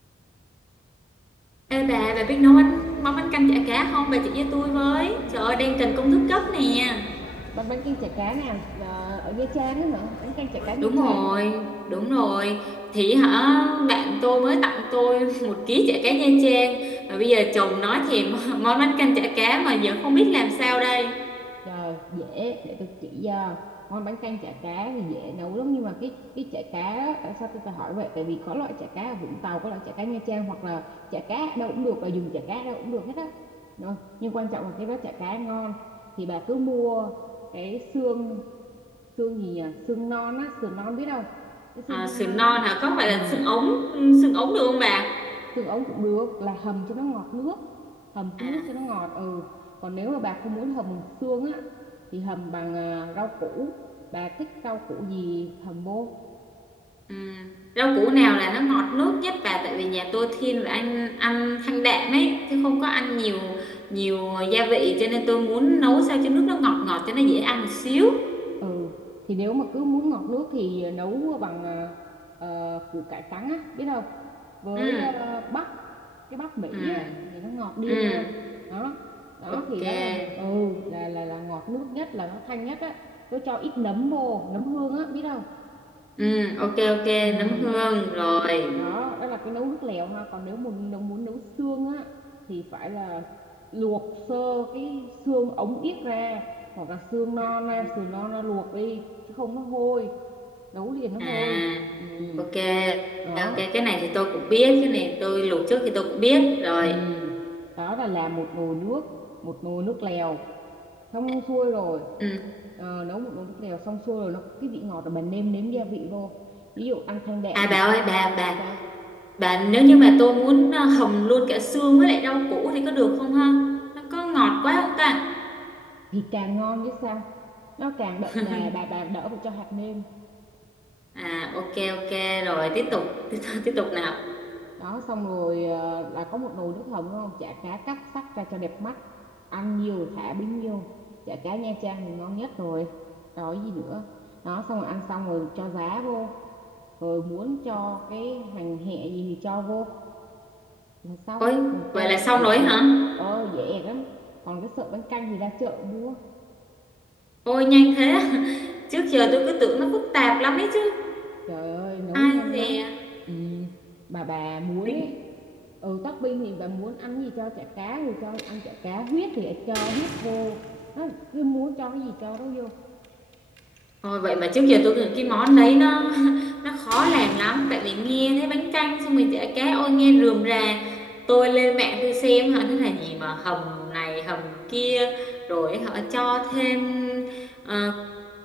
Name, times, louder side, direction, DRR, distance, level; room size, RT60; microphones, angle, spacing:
sound 1, 1.7-10.8, left 1 dB, 55° left, 1.5 m, -38 dB
voice 1, 1.7-7.2 10.8-21.2 41.9-45.1 48.4-48.7 57.1-57.5 57.8-68.3 74.8-75.1 76.7-77.1 77.9-78.3 79.5-80.3 86.2-88.9 97.8-97.9 101.2-101.9 102.4-103.0 103.4-107.1 112.2-112.4 117.5-118.6 119.4-125.3 128.3-128.7 131.2-134.2 151.4-153.1 157.5-161.0 162.1-162.9 164.8-165.1 174.0-181.0 181.3-187.9, equal, 5° left, 4 dB, 1.5 m, -21 dB
voice 2, 7.5-11.4 21.6-23.6 23.9-33.4 33.8-35.8 36.2-37.2 37.5-38.5 39.2-41.3 41.8-42.6 43.1-43.4 45.6-47.6 48.1-49.5 49.8-51.7 52.1-53.8 54.1-56.2 68.6-69.0 69.3-72.0 72.4-74.2 74.6-75.8 76.3-78.2 78.7-79.0 79.4-83.0 83.3-85.5 87.2-87.7 88.8-92.1 92.5-93.3 93.7-96.5 96.8-100.2 100.7-101.6 102.0-102.5 103.2-103.7 106.8-107.3 107.8-109.1 109.4-110.4 111.1-112.1 112.8-116.4 116.8-118.2 118.6-118.8 126.1-127.3 127.8-130.1 132.6-133.0 134.8-139.0 139.5-140.9 141.3-142.9 143.4-144.1 144.4-146.4 147.0-150.0 151.0-152.7 153.2-154.1 154.4-156.2 161.5-162.8 163.3-163.7 164.1-165.1 165.8-170.6 171.0-172.8, right 2 dB, 30° right, 7 dB, 0.7 m, -30 dB
sound 2, 168.3-168.4 169.1-170.9 172.2-172.4 173.0-173.1 173.3-173.8 174.5-175.5 176.1-176.4 176.9-178.3, right 3 dB, 85° right, 2.8 m, -35 dB
26.0 x 24.0 x 8.2 m, 2.8 s
head